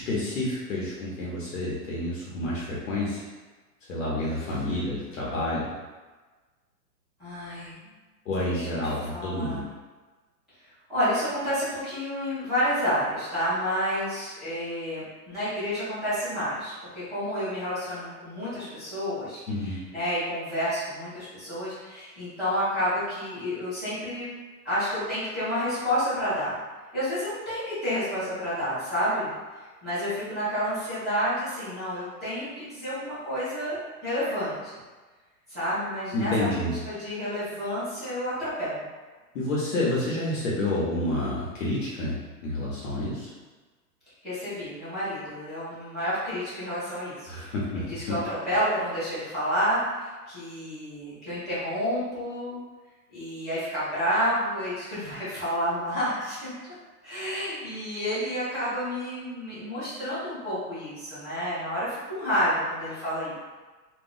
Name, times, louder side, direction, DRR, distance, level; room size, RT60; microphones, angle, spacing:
voice 1, 0.0-3.3 3.9-5.7 8.3-9.7 19.5-19.8 36.1-36.7 39.3-42.2 42.4-43.3 47.3-47.8, left 1 dB, 55° left, -6 dB, 0.7 m, -29 dB
voice 2, 7.2-7.9 8.4-8.7 9.1-9.6 10.9-24.3 24.6-26.6 26.9-29.3 29.8-34.8 35.5-38.9 44.2-52.6 53.1-56.5 57.0-63.3, equal, ahead, -21 dB, 0.5 m, -30 dB
2.3 x 2.0 x 3.7 m, 1.3 s
hypercardioid pair, 165°, 47 cm